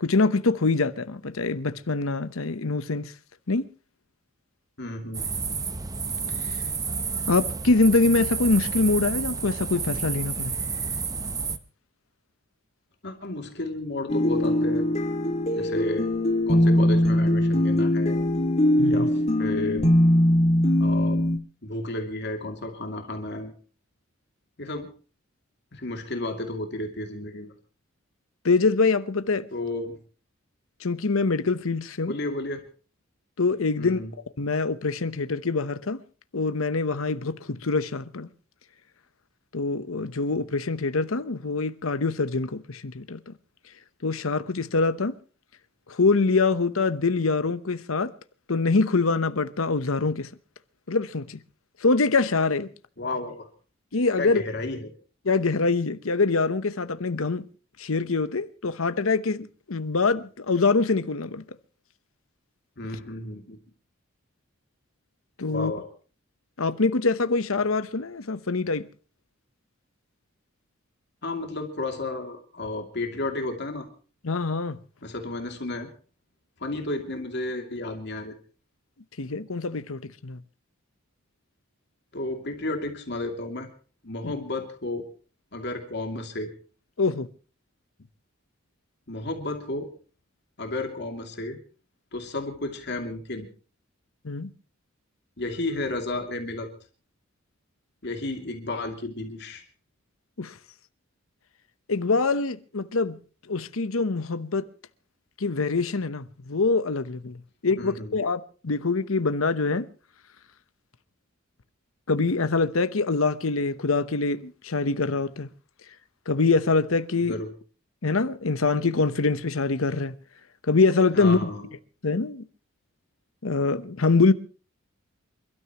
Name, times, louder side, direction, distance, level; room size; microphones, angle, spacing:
voice 1, 0.0-3.1 3.5-3.7 7.3-10.5 18.8-19.1 28.4-29.4 30.8-32.1 33.4-34.0 34.4-36.0 36.3-38.3 39.5-43.3 44.0-45.1 45.9-48.1 48.5-50.3 50.9-51.4 51.8-52.7 53.9-54.4 55.2-57.4 57.8-61.4 65.4-65.7 66.6-68.8 74.2-74.8 79.2-80.4 84.2-84.3 87.0-87.3 94.2-94.5 100.4-100.5 101.9-103.2 103.5-104.6 105.4-107.4 107.6-109.9 112.1-115.5 116.3-117.4 118.0-120.1 120.7-121.4 122.0-122.4 123.4-124.3, left 3 dB, 80° left, 1.0 m, -24 dB
voice 2, 4.8-5.3 13.0-14.8 15.5-16.1 16.5-18.2 18.8-19.8 20.8-21.2 21.6-23.5 24.6-24.9 25.7-27.5 29.5-30.0 32.1-32.6 33.8-34.1 53.0-53.5 54.2-54.9 62.8-63.6 65.4-65.9 71.2-73.9 75.0-75.9 76.6-78.3 82.1-83.7 84.0-85.1 85.5-86.5 89.1-89.9 90.6-91.6 92.1-93.5 95.4-96.7 98.0-99.6 107.8-108.2 117.2-117.5 121.1-121.7, left 2 dB, 55° left, 2.7 m, -32 dB
sound 1, 5.1-11.6, right 5 dB, 15° right, 0.8 m, -30 dB
sound 2, 14.1-21.4, left 1 dB, 30° left, 2.0 m, -21 dB
28.0 x 13.0 x 3.0 m
head